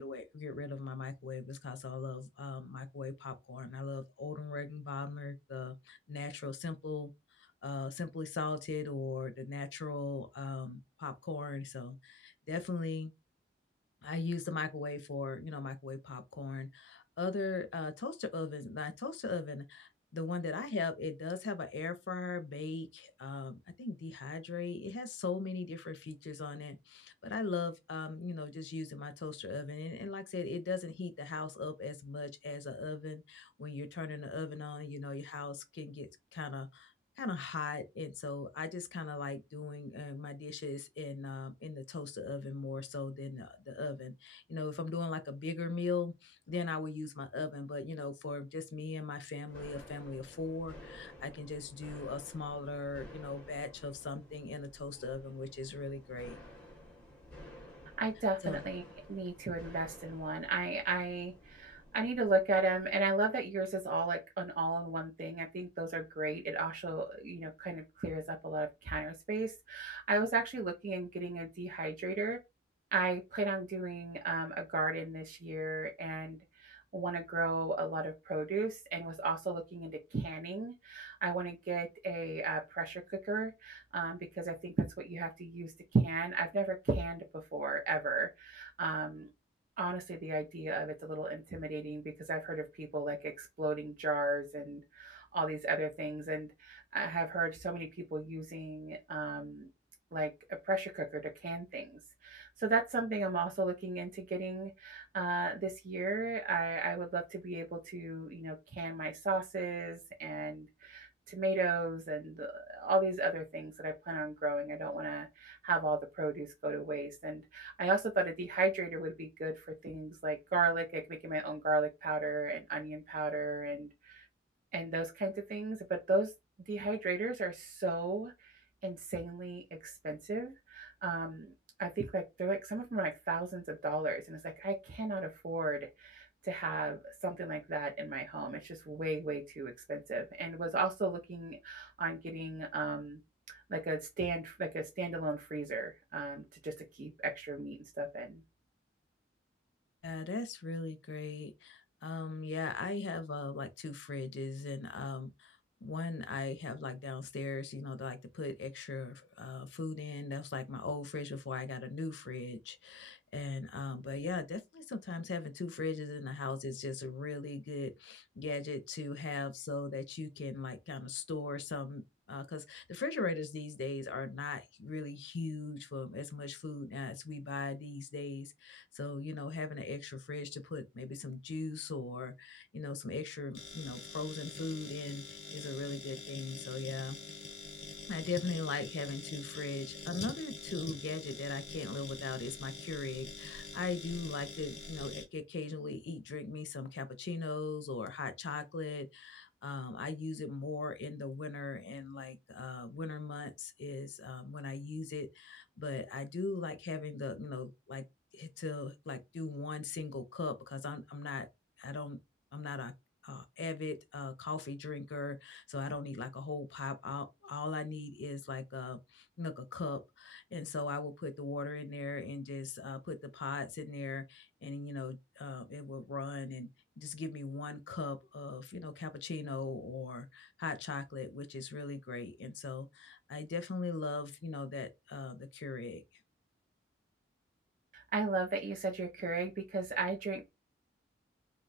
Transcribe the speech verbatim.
away get rid of my microwave is 'cause I love, um, microwave popcorn. I love Olden Regenbaumer, the natural simple uh, simply salted or the natural, um, popcorn, so definitely I use the microwave for, you know, microwave popcorn. Other, uh, toaster ovens my toaster oven, the one that I have, it does have a air fryer, bake, um, I think dehydrate. It has so many different features on it, but I love, um, you know, just using my toaster oven, and and like I said, it doesn't heat the house up as much as a oven. When you're turning the oven on, you know, your house can get kinda kinda hot, and so I just kinda like doing, uh, my dishes in, um, in the toaster oven more so than the the oven. You know, if I'm doing like a bigger meal, then I would use my oven, but, you know, for just me and my family, a family of four, I can just do a smaller, you know, batch of something in a toaster oven, which is really great. I So definitely need to invest in one. I I I need to look at 'em, and I love that yours is all, like, an all-in-one thing. I think those are great. It also, you know, kind of clears up a lot of counter space. I was actually looking at getting a dehydrator. I plan on doing, um, a garden this year and wanna grow a lot of produce and was also looking into canning. I wanna get a, uh, pressure cooker, um, because I think that's what you have to use to can. I've never canned before, ever. Um, honestly, the idea of it's a little intimidating because I've heard of people, like, exploding jars and all these other things, and I have heard so many people using, um, like, a pressure cooker to can things. So that's something I'm also looking into getting, uh, this year. I I would love to be able to, you know, can my sauces and tomatoes and, uh, all these other things that I plan on growing. I don't wanna have all the produce go to waste, and I also thought a dehydrator would be good for things like garlic, like making my own garlic powder and onion powder and and those kinds of things, but those dehydrators are so insanely expensive. Um, I think, like, they're like some of them are, like, thousands of dollars, and it's like, I cannot afford to have something like that in my home. It's just way, way too expensive, and was also looking on getting, um, like a stand like a standalone freezer, um, to just to keep extra meat and stuff in. Yeah, that's really great. Um, yeah, I have, uh, like, two fridges and, um, one I have, like, downstairs, you know, that I like to put extra f uh, food in. That's, like, my old fridge before I got a new fridge, and, um but, yeah, definitely sometimes having two fridges in the house is just a really good gadget to have so that you can, like, kinda store some uh, 'cause the refrigerators these days are not really huge for as much food as we buy these days. So, you know, having an extra fridge to put maybe some juice or, you know, some extra, you know, frozen food in is a really good thing. So, yeah, I definitely like having two fridge. Another tool gadget that I can't live without is my Keurig. I do like to, you know, o occasionally eat drink me some cappuccinos or hot chocolate. Um, I use it more in the winter and, like, uh, winter months is, um, when I use it, but I do like having the, you know, like, it to, like, do one single cup because I'm I'm not I don't I'm not a a avid, uh, coffee drinker, so I don't need, like, a whole pot. All all I need is, like, a like, a cup, and so I will put the water in there and just, uh, put the pods in there, and, you know, uh, it will run and just give me one cup of, you know, cappuccino or hot chocolate, which is really great, and so I definitely love, you know, that, uh, the Keurig. I love that you said your Keurig because I drink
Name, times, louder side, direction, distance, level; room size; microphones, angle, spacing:
voice 1, 0.0-7.1 7.6-13.1 14.0-36.9 37.2-56.4 58.4-58.7 150.0-187.4 188.1-208.0 208.3-211.5 211.8-212.2 212.5-212.9 213.2-226.7 227.0-236.0, left 4 dB, 75° left, 0.5 m, -39 dB
sound 1, 49.5-62.9, left 1 dB, 5° left, 0.8 m, -54 dB
voice 2, 58.0-58.8 59.1-72.4 72.9-89.3 89.8-99.7 100.1-124.3 124.7-126.3 126.7-128.5 128.8-131.5 131.8-143.2 143.5-148.4 237.9-240.5, right 3 dB, 45° right, 0.5 m, -35 dB
sound 2, 183.5-195.2, left 4 dB, 35° left, 0.8 m, -46 dB
2.6 x 2.1 x 3.9 m
head